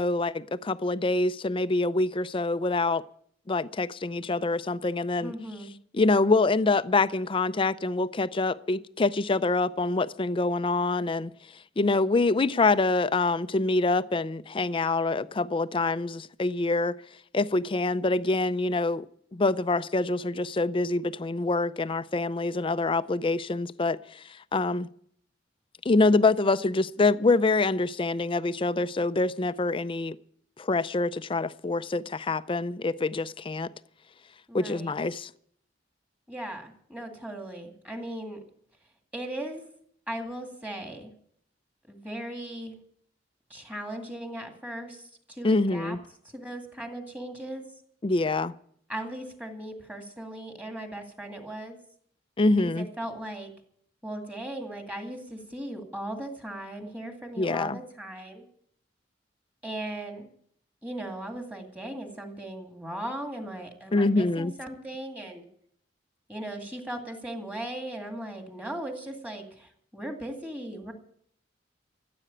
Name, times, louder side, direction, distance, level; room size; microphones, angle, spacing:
voice 1, 0.0-3.0 3.5-5.3 5.9-11.3 11.8-17.0 17.3-19.1 19.3-24.2 24.5-24.9 25.9-30.2 30.6-33.7 34.5-35.3 45.4-46.0 48.0-48.6 52.4-52.9 57.4-57.8 63.9-64.5, left 3 dB, 30° left, 0.5 m, -25 dB
voice 2, 5.2-5.7 34.5-34.9 36.3-38.4 39.1-39.6 40.1-41.1 41.9-42.8 43.5-46.0 46.3-47.7 48.9-51.8 52.6-53.5 54.0-58.5 59.6-60.3 60.8-65.5 66.3-70.9, right 1 dB, 10° right, 2.2 m, -38 dB
15.0 x 7.8 x 8.7 m
head